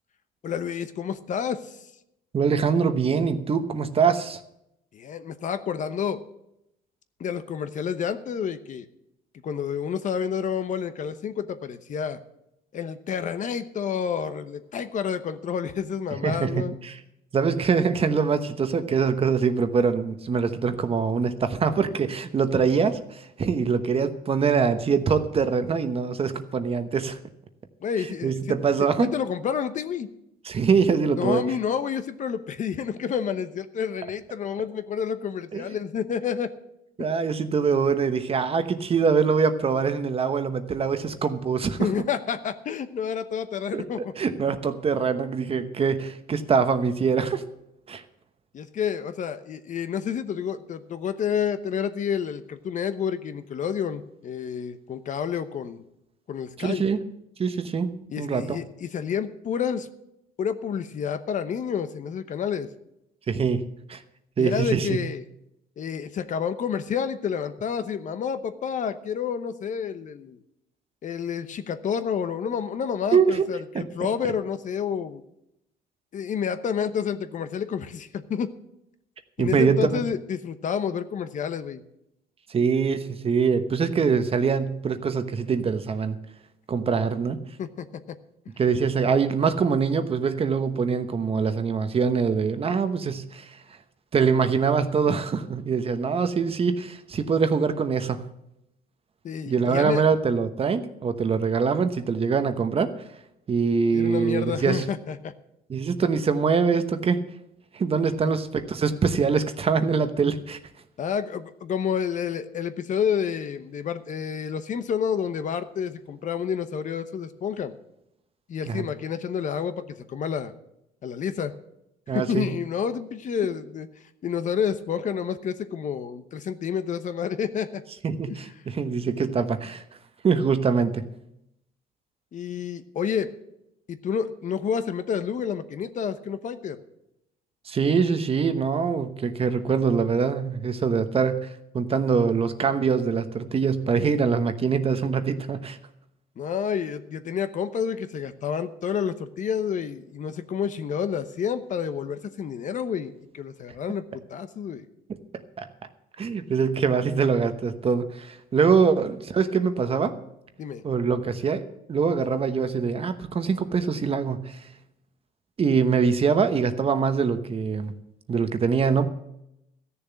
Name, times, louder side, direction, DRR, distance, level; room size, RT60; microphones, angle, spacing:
voice 1, 0.4-1.8 4.9-6.2 7.2-8.9 9.4-12.2 12.7-16.7 27.8-28.5 29.0-30.1 31.2-36.5 41.8-44.1 48.5-55.8 56.3-56.8 58.1-59.9 60.4-62.7 64.4-65.2 65.8-70.4 71.0-75.2 76.1-78.5 79.4-81.8 87.6-87.9 99.2-100.0 103.9-105.3 111.0-117.7 118.5-120.5 121.0-121.5 122.1-123.9 124.2-127.8 128.3-128.5 132.3-133.3 133.9-136.8 146.4-154.9 160.6-160.8, left 7 dB, 50° left, 11 dB, 0.9 m, -29 dB
voice 2, 2.3-4.4 16.2-17.0 17.3-27.2 28.2-29.1 30.4-31.4 35.5-35.6 37.0-41.9 43.7-43.8 44.2-47.4 47.9-48.0 56.6-57.0 57.4-57.9 58.2-58.6 63.3-64.0 64.4-65.0 73.1-73.5 73.7-73.8 79.4-80.0 82.5-86.2 86.7-87.6 88.6-93.6 94.1-98.2 99.4-102.9 103.5-104.8 105.7-107.2 107.7-110.6 118.7-118.9 122.1-122.5 128.0-129.8 130.2-131.1 137.7-145.8 155.6-155.7 156.2-160.2 160.8-164.6 165.6-167.9 168.3-169.1, right 5 dB, 35° right, 9 dB, 1.0 m, -24 dB
14.0 x 6.9 x 8.2 m, 0.82 s
cardioid pair, 110°, 17 cm